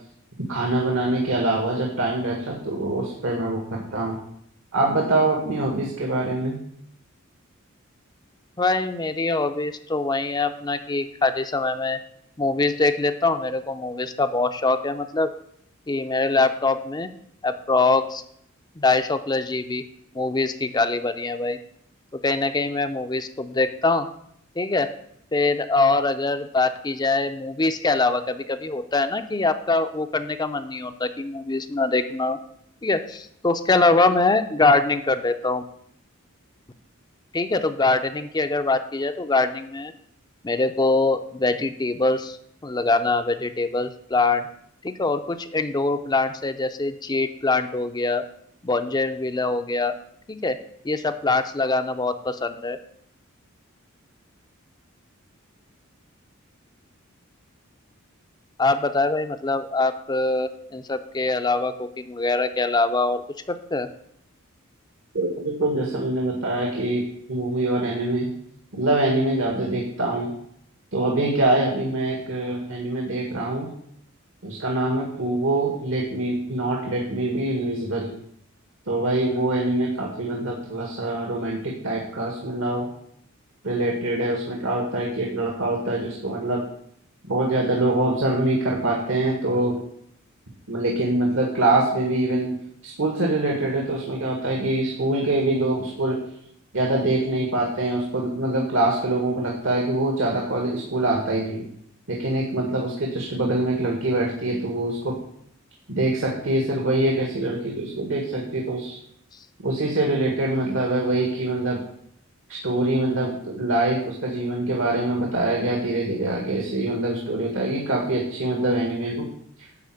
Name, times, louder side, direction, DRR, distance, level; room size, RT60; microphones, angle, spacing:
voice 1, 0.5-3.6 3.9-4.2 4.7-6.6 65.1-68.3 68.7-70.3 70.9-73.7 74.4-78.1 78.9-82.9 83.6-86.6 87.2-89.8 90.7-92.6 92.8-96.2 96.7-101.6 102.1-105.2 106.0-109.0 109.6-111.8 112.5-119.3, right 2 dB, 70° right, 0 dB, 1.8 m, -24 dB
voice 2, 8.6-12.0 12.4-15.3 15.9-17.1 17.4-18.2 18.8-19.8 20.1-21.6 22.2-24.1 24.6-24.9 25.3-32.4 32.8-35.6 37.3-39.9 40.4-42.4 42.6-44.5 44.8-48.2 48.6-49.9 50.3-50.6 50.8-52.8 58.6-63.2 63.5-63.9, left 3 dB, 20° left, 9 dB, 0.5 m, -23 dB
10.5 x 4.3 x 7.8 m, 0.68 s
head